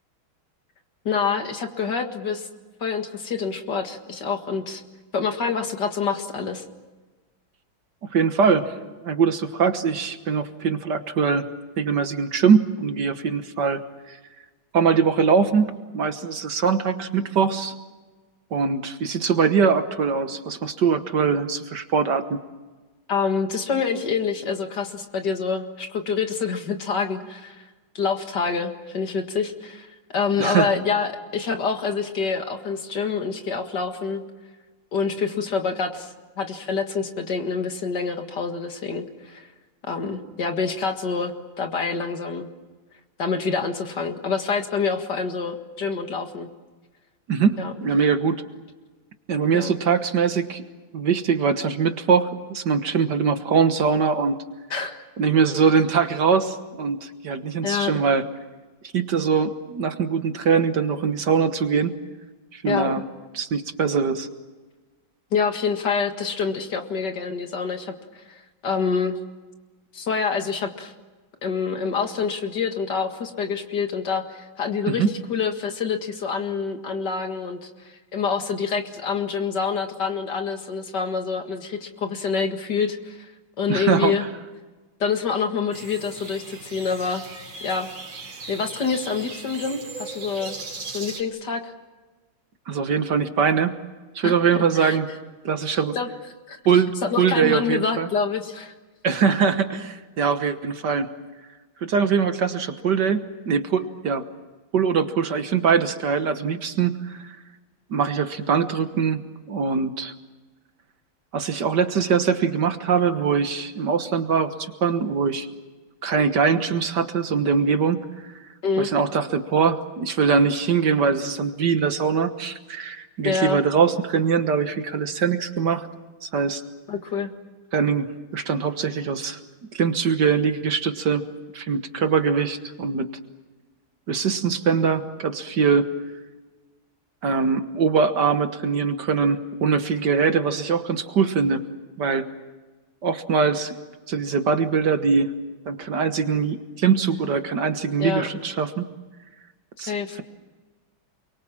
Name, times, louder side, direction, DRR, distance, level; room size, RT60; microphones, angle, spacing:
voice 1, 1.1-2.5 2.8-4.8 5.1-6.6 23.1-27.6 28.0-29.9 30.1-34.2 34.9-39.5 39.9-42.5 43.2-46.5 47.6-47.7 49.5-49.7 54.7-55.0 57.6-57.9 62.6-62.9 65.3-67.9 68.3-69.2 69.9-70.9 71.4-83.3 83.6-84.2 85.0-87.2 87.6-87.9 88.5-90.6 90.9-91.7 94.2-95.0 95.9-96.1 96.5-96.6 97.0-98.7 118.6-118.9 123.2-123.6 126.9-127.3 148.0-148.3 149.9-150.2, left 5 dB, 60° left, 5 dB, 2.4 m, -26 dB
voice 2, 8.1-8.7 9.0-11.5 11.8-14.2 14.7-17.8 18.5-22.4 30.4-30.7 47.3-48.4 49.3-50.6 50.9-54.4 55.2-58.2 58.9-62.0 62.5-63.0 63.3-64.3 74.9-75.1 83.7-84.1 92.7-93.8 94.2-95.1 95.5-96.0 96.7-98.1 99.0-101.1 101.8-104.2 104.7-107.4 107.9-109.2 109.5-110.1 111.3-115.5 116.0-118.3 118.8-125.9 126.2-126.6 127.7-129.4 129.7-131.3 131.5-133.1 134.1-135.9 137.2-141.6 142.0-142.3 143.0-143.8 144.1-145.3 145.7-148.9 149.8-149.9, right 6 dB, 60° right, 9 dB, 1.8 m, -22 dB
sound 1, 85.7-91.2, right 3 dB, 80° right, 4.0 m, -38 dB
29.0 x 23.0 x 7.4 m, 1.3 s
omnidirectional pair, 2.2 m